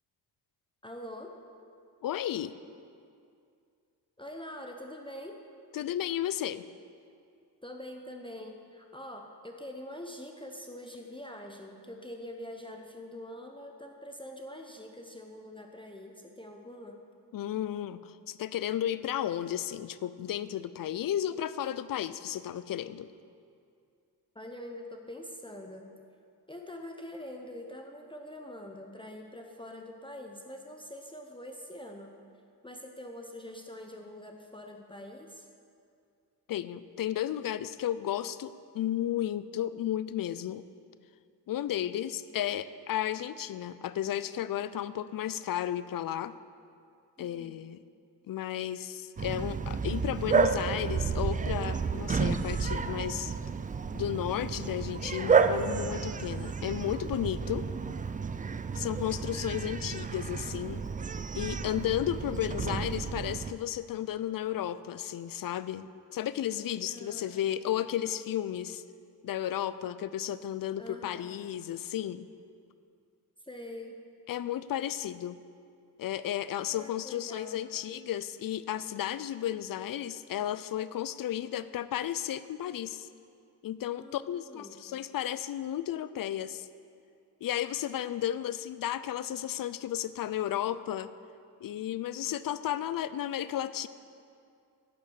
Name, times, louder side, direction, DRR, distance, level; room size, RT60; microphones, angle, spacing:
voice 1, 0.8-1.3 4.2-5.4 7.6-17.0 24.3-25.9 26.5-32.1 32.6-35.5 47.2-47.6 57.4-57.8 66.9-67.4 70.8-71.3 73.4-73.9 76.7-77.7 84.0-84.8 88.4-88.5, left 1 dB, 10° left, 2 dB, 0.8 m, -44 dB
voice 2, 2.0-2.5 5.7-6.6 17.3-23.1 36.5-40.6 41.5-46.3 47.2-47.8 48.3-53.3 53.9-57.7 58.7-60.8 61.3-68.8 69.2-72.3 74.3-75.4 76.0-83.1 83.6-86.7 87.4-91.1 91.6-93.9, left 11 dB, 55° left, 15 dB, 0.5 m, -33 dB
Bark, 49.2-63.5, right 5 dB, 20° right, 0.3 m, -31 dB
11.0 x 5.6 x 7.8 m, 2.4 s
cardioid pair, 85°, 41 cm